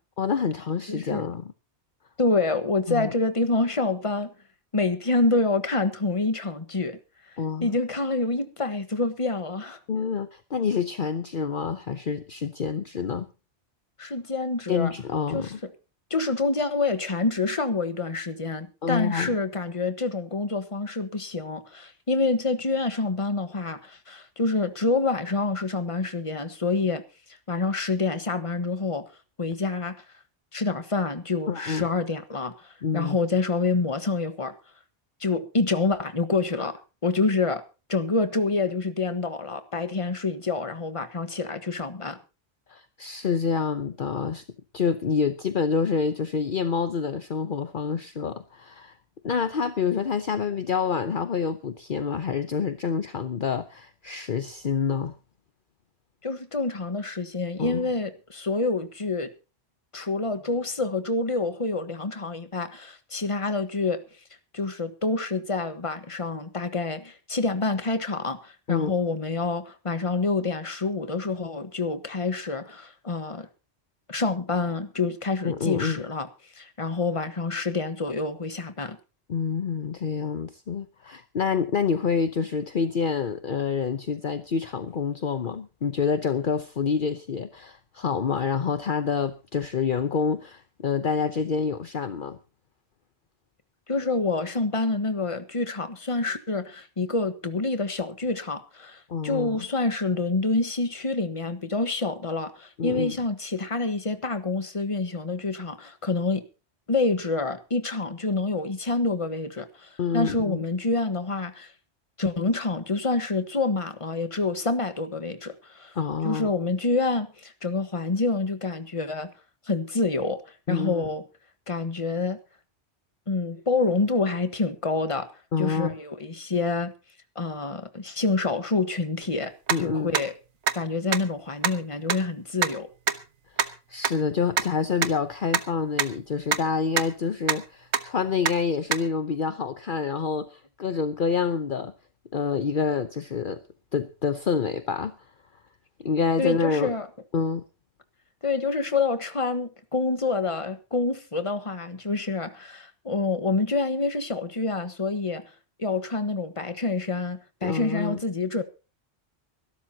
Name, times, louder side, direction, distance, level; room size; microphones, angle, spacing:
voice 1, 0.2-1.5 2.9-3.1 7.4-7.8 9.9-13.3 14.7-15.6 18.8-19.4 31.5-31.9 32.8-33.2 42.7-44.4 44.7-48.9 49.2-55.1 57.6-57.9 68.7-68.9 75.4-76.0 79.3-92.4 99.1-99.6 102.8-103.2 110.0-110.6 115.9-116.5 120.7-121.1 125.5-126.0 129.7-130.1 133.6-141.9 142.3-143.6 143.9-145.1 146.0-146.9 147.3-147.6 157.6-158.2, left 6 dB, 50° left, 1.0 m, -27 dB
voice 2, 0.9-1.2 2.2-4.3 4.7-7.0 7.6-9.8 14.0-14.9 15.3-15.5 16.1-27.0 27.5-29.1 29.4-30.0 30.5-34.5 35.2-37.6 37.9-42.2 56.2-59.3 59.9-64.0 64.5-73.5 74.1-76.3 76.5-79.0 93.9-106.4 106.9-111.7 112.2-115.9 116.2-119.3 119.7-120.4 120.7-121.2 121.7-122.4 123.3-125.3 125.6-126.9 127.3-129.5 129.8-130.3 130.7-132.9 146.4-147.1 148.4-155.4 155.8-158.6, left 3 dB, 30° left, 1.4 m, -27 dB
sound 1, 129.2-129.3 129.7-129.8 130.1-130.2 130.7-130.8 131.1-131.2 131.6-131.7 132.1-132.2 132.6-132.7 133.1-133.2 133.6-133.7 134.0-134.1 134.6-134.7 135.0-135.1 135.5-135.6 136.0-136.1 136.5-136.6 137.0-137.1 137.5-137.6 137.9-138.0 138.5-138.6 138.9-139.0, right 6 dB, 85° right, 1.4 m, -22 dB
24.0 x 12.5 x 2.9 m
omnidirectional pair, 1.1 m